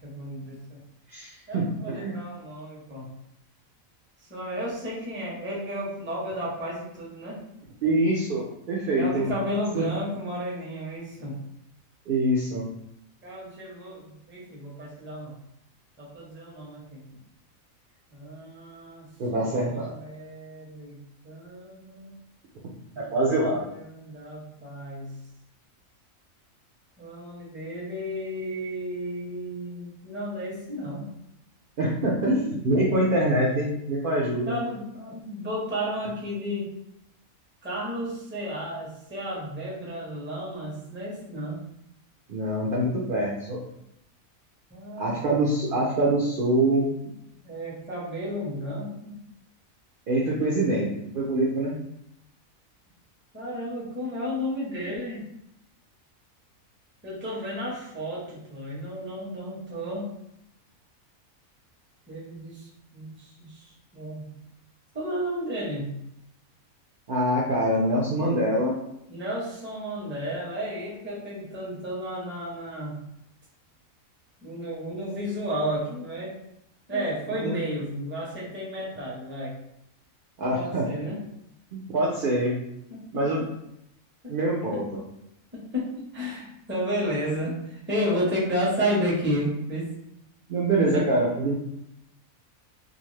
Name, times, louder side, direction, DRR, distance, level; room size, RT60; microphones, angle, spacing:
voice 1, 0.0-0.8 1.5-3.0 4.3-7.4 9.0-11.3 13.2-15.3 16.0-17.0 18.1-19.1 19.4-21.0 21.2-22.1 22.9-25.2 27.0-31.1 34.4-36.7 37.6-41.7 44.7-45.2 47.4-49.1 53.3-55.2 57.0-60.1 62.1-64.4 64.9-65.9 69.1-73.1 74.4-76.4 76.9-79.5 80.5-81.2 82.9-83.3 84.2-84.4 84.7-84.8 85.5-85.9 86.1-89.8 90.9-91.0, equal, 10° right, -5 dB, 0.5 m, -32 dB
voice 2, 1.1-2.2 7.8-9.3 9.7-9.9 12.1-12.7 19.2-19.9 23.0-23.7 31.8-34.6 42.3-43.6 45.0-46.9 50.1-50.9 51.1-51.7 67.1-68.8 76.9-77.0 77.3-77.6 80.4-81.1 81.7-82.6 83.1-83.4 84.3-85.0 90.5-91.5, right 1 dB, 65° right, -4 dB, 0.5 m, -25 dB
2.5 x 2.4 x 3.1 m, 0.80 s
omnidirectional pair, 1.4 m